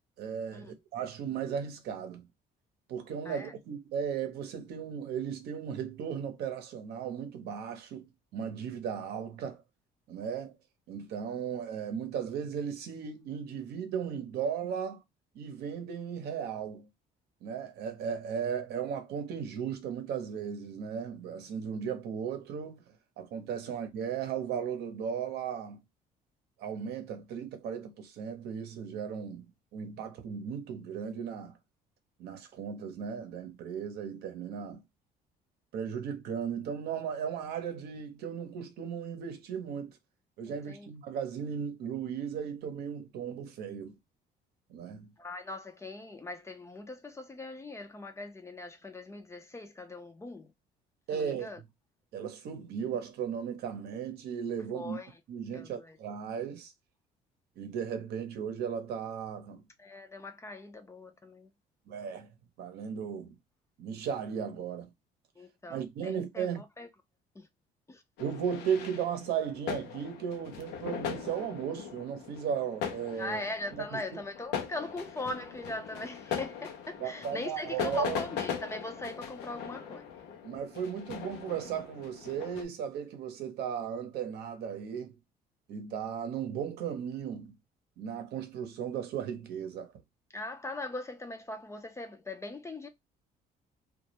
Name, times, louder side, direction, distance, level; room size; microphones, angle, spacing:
voice 1, 0.2-2.3 2.9-9.6 10.1-10.6 10.9-15.0 15.3-16.9 17.4-22.8 23.2-25.8 26.6-31.5 32.2-34.8 35.7-40.0 40.4-43.9 44.7-45.1 51.1-51.5 52.1-55.0 55.3-56.7 57.6-59.6 61.9-62.3 62.6-63.4 63.8-64.9 65.7-66.6 68.2-73.4 73.9-74.2 77.0-78.2 80.4-85.1 85.7-87.5 88.0-89.9, right 7 dB, 75° right, 0.7 m, -36 dB
voice 2, 40.5-40.9 45.2-50.5 51.1-51.6 54.7-55.2 55.5-56.0 59.8-61.5 65.4-66.9 67.4-67.5 67.9-68.0 73.2-80.1 90.3-92.9, left 2 dB, 15° left, 0.4 m, -40 dB
sound 1, 68.2-82.7, left 7 dB, 85° left, 0.6 m, -40 dB
2.3 x 2.0 x 2.8 m
cardioid pair, 110°, 17 cm